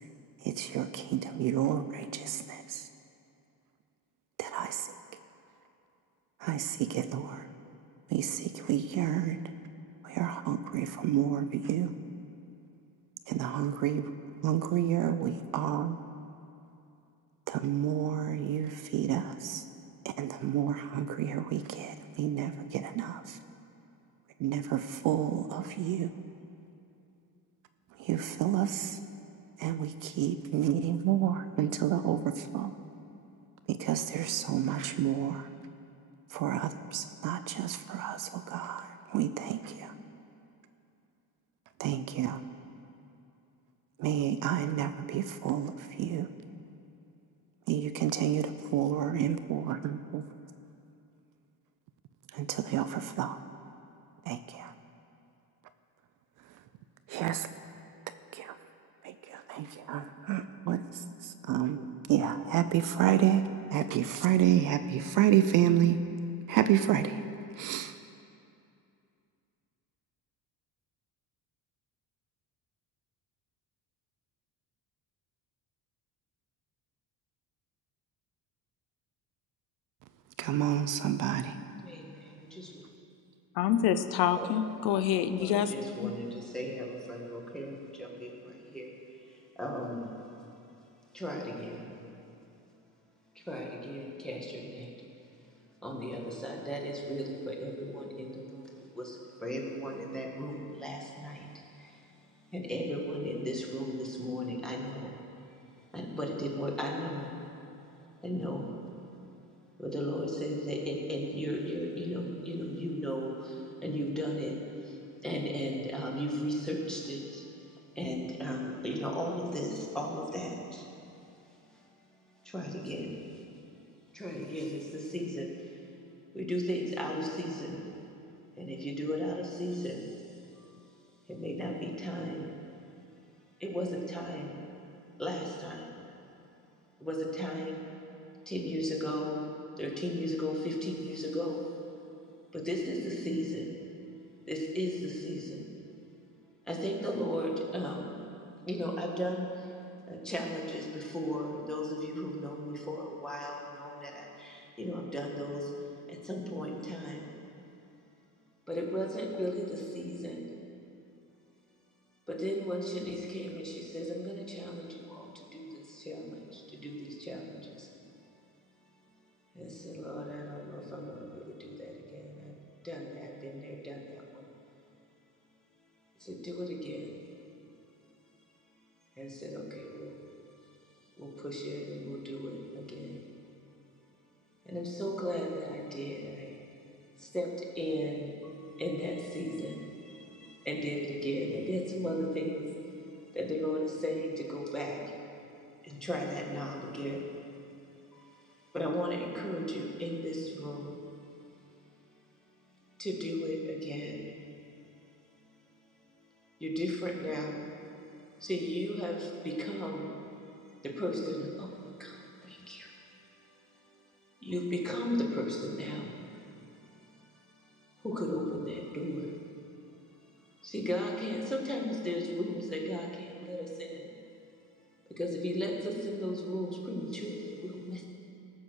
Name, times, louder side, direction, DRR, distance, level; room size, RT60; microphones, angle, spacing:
voice 1, 0.4-2.8 4.4-4.9 6.4-7.4 8.1-9.4 10.0-11.9 13.3-14.1 14.4-16.0 17.5-19.6 20.0-23.4 24.4-26.1 28.0-29.0 29.6-32.7 33.7-35.5 36.3-39.9 41.8-42.4 44.0-46.3 47.7-50.2 52.3-53.4 54.3-54.7 57.1-57.5 58.3-58.6 59.0-63.4 63.7-66.0 66.5-67.2 67.6-67.9 80.4-81.6, right 11 dB, 55° right, 12 dB, 0.5 m, -30 dB
voice 2, 81.8-82.8 84.3-84.5 85.3-88.9 89.5-90.1 91.1-91.9 93.3-94.9 95.8-101.5 101.8-102.0 102.5-105.2 105.9-107.3 108.2-108.7 109.8-120.9 121.7-121.8 122.4-123.2 124.1-125.8 126.3-127.8 128.6-130.3 130.6-130.7 131.3-132.5 133.6-134.5 135.2-135.9 137.0-137.8 138.4-139.5 139.8-141.7 142.5-143.7 144.5-145.6 146.7-148.2 148.7-149.7 150.1-155.7 156.1-157.3 158.7-160.5 162.3-167.9 169.5-172.5 172.8-174.5 176.2-177.2 179.2-180.1 181.2-183.2 184.6-186.6 187.2-192.6 193.3-195.0 195.8-197.2 198.1-198.3 198.7-201.0 203.0-204.3 206.6-207.5 208.4-210.1 210.8-212.9 213.6-214.0 214.4-216.5 216.7-217.5 218.0-219.4 220.6-224.1 225.1-228.0, equal, ahead, -2 dB, 1.7 m, -36 dB
voice 3, 83.6-85.7 86.0-86.1, left 10 dB, 75° left, 11 dB, 0.7 m, -27 dB
18.5 x 7.4 x 6.3 m, 2.7 s
cardioid pair, 160°, 38 cm